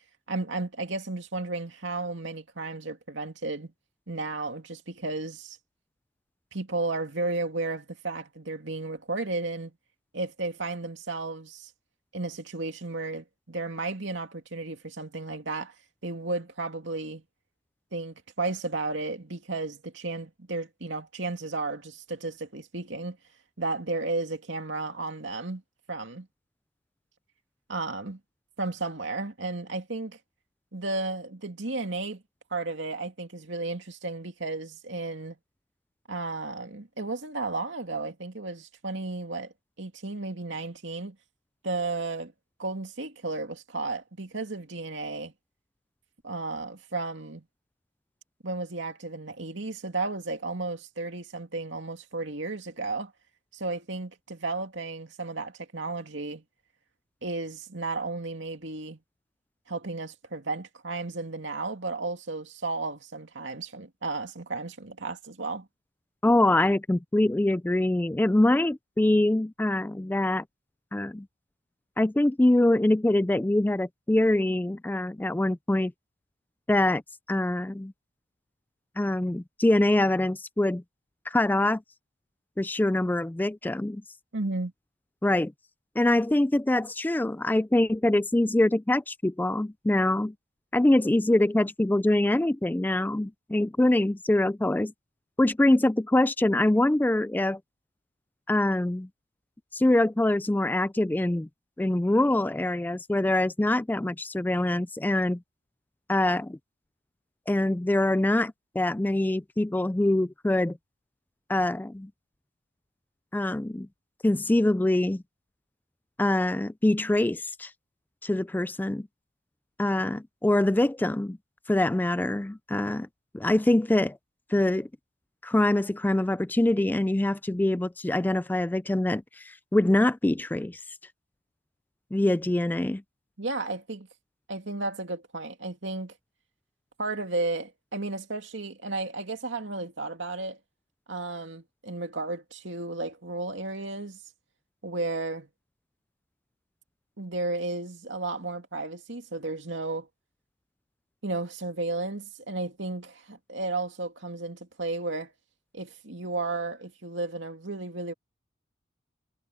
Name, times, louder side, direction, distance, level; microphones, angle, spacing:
voice 1, 0.3-3.7 4.1-5.6 6.5-9.7 10.1-11.7 12.1-15.7 16.0-17.2 17.9-23.2 23.6-25.6 25.9-26.3 27.7-28.2 28.6-30.2 30.7-32.2 32.5-35.4 36.1-39.5 39.8-41.2 41.6-42.3 42.6-45.3 46.2-47.4 48.4-53.1 53.5-56.4 57.2-59.0 59.7-65.7 84.3-84.7 133.4-134.1 134.5-136.1 137.0-140.6 141.1-144.2 144.8-145.5 147.2-150.1 151.2-155.3 155.7-158.1, right 3 dB, 70° right, 2.5 m, -33 dB
voice 2, 66.2-70.4 70.9-71.3 72.0-75.9 76.7-77.0 77.3-77.9 79.0-80.8 81.3-81.8 82.6-84.0 85.2-85.5 86.0-90.3 90.7-94.9 95.4-97.6 98.5-99.1 99.7-101.5 101.8-105.4 106.1-106.6 107.5-110.8 111.5-112.1 113.3-113.9 114.2-115.2 116.2-117.7 118.2-119.1 119.8-121.4 121.7-123.1 123.3-124.2 124.5-124.9 125.4-130.8 132.1-133.0, left 1 dB, 10° left, 0.3 m, -24 dB
head